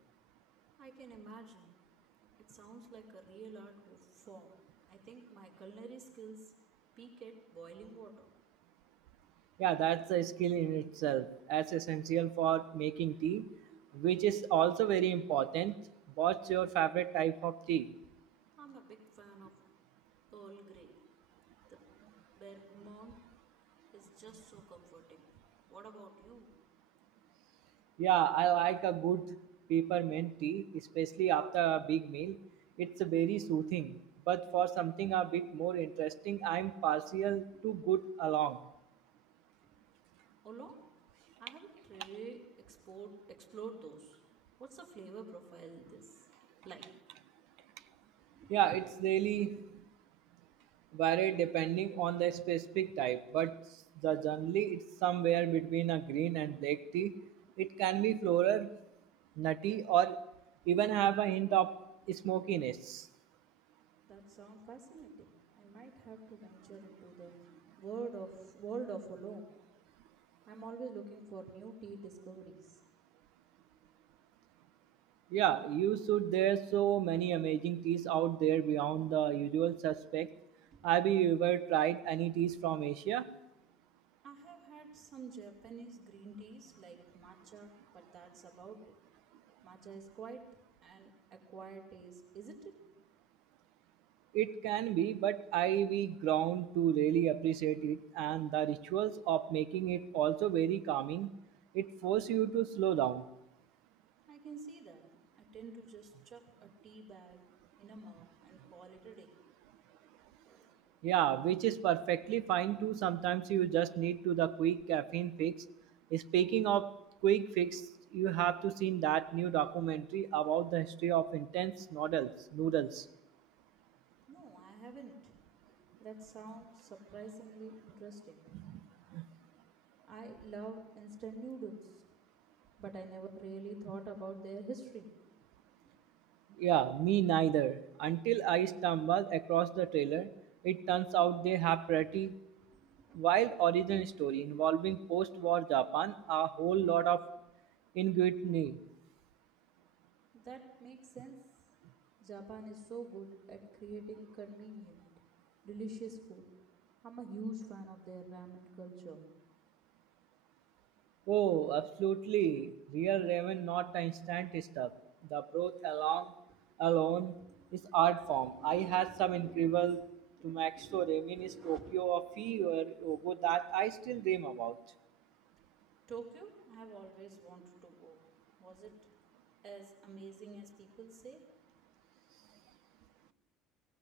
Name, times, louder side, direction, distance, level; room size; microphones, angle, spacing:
voice 1, 0.8-1.8 2.5-4.5 4.9-6.4 7.0-8.2 18.6-19.6 20.3-20.9 21.7-21.9 22.4-23.2 23.9-25.2 25.7-26.5 37.5-37.6 40.4-40.8 41.4-42.4 42.7-44.2 44.6-46.1 46.6-46.9 47.6-47.7 48.3-48.5 64.0-65.3 65.5-67.3 67.8-69.5 70.5-72.8 80.7-80.9 84.2-88.9 89.6-90.4 90.8-92.8 104.3-105.0 105.3-107.4 107.8-109.3 110.4-110.9 124.3-125.3 125.6-128.4 130.0-132.0 132.8-135.1 135.8-135.9 142.7-143.5 150.3-151.4 152.2-155.0 155.6-156.4 157.0-159.2 166.5-166.6 166.9-167.0 167.4-168.0 168.3-170.0 170.5-171.9 173.0-173.1 176.1-178.2 178.6-178.9 179.6-181.4, right 4 dB, 45° right, 5.6 m, -49 dB
voice 2, 9.6-13.5 13.9-15.8 16.2-17.9 28.0-29.4 29.7-32.4 32.8-34.0 34.3-38.6 48.5-49.6 50.9-53.6 54.0-57.2 57.6-58.7 59.4-60.2 60.7-61.8 62.1-63.1 75.3-80.3 80.8-83.4 94.3-101.3 101.7-103.3 111.0-115.6 116.1-116.9 117.2-123.0 128.5-128.8 129.1-129.3 136.6-140.3 140.6-142.3 143.1-147.4 147.9-148.8 161.3-164.9 165.3-166.3 166.8-167.4 167.7-170.0 170.4-174.8, right 11 dB, 70° right, 1.2 m, -31 dB
23.0 x 18.5 x 8.2 m
cardioid pair, 180°, 0 cm